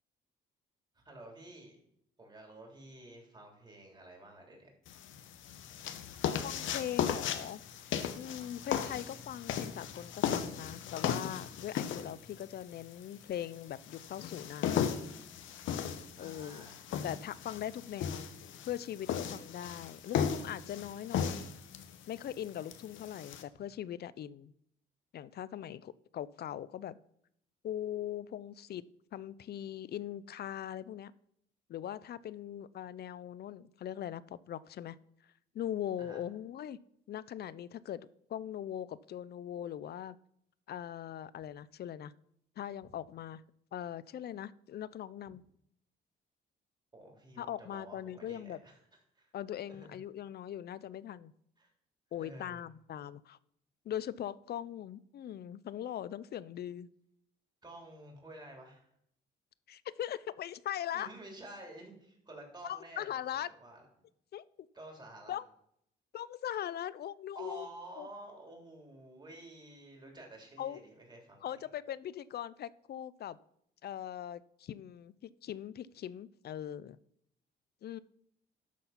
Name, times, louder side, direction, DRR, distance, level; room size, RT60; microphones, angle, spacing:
voice 1, 0.9-1.8 2.2-4.7 16.2-16.8 36.0-36.2 42.8-42.9 46.9-48.8 49.1-49.3 49.7-50.0 51.6-51.7 52.1-52.6 57.6-58.8 60.9-63.8 64.7-65.4 67.3-71.4, right 1 dB, 20° right, 0 dB, 3.2 m, -51 dB
sound 1, 4.9-23.4, left 8 dB, 75° left, 0.9 m, -36 dB
voice 2, 6.4-7.6 8.1-14.7 16.2-16.7 17.0-18.3 18.7-21.5 22.1-24.5 25.1-27.0 27.6-28.8 29.1-31.1 31.7-35.0 35.5-36.8 37.1-40.2 40.7-42.1 42.6-43.4 43.7-45.4 47.4-48.6 49.3-51.3 52.1-53.4 53.9-56.9 59.7-61.1 62.6-63.5 64.3-64.4 65.3-65.4 66.1-67.7 68.0-68.1 70.6-70.8 71.4-73.4 73.8-77.0 77.8-78.0, left 11 dB, 55° left, 19 dB, 0.4 m, -40 dB
12.0 x 4.2 x 5.7 m, 0.72 s
cardioid pair, 90°, 20 cm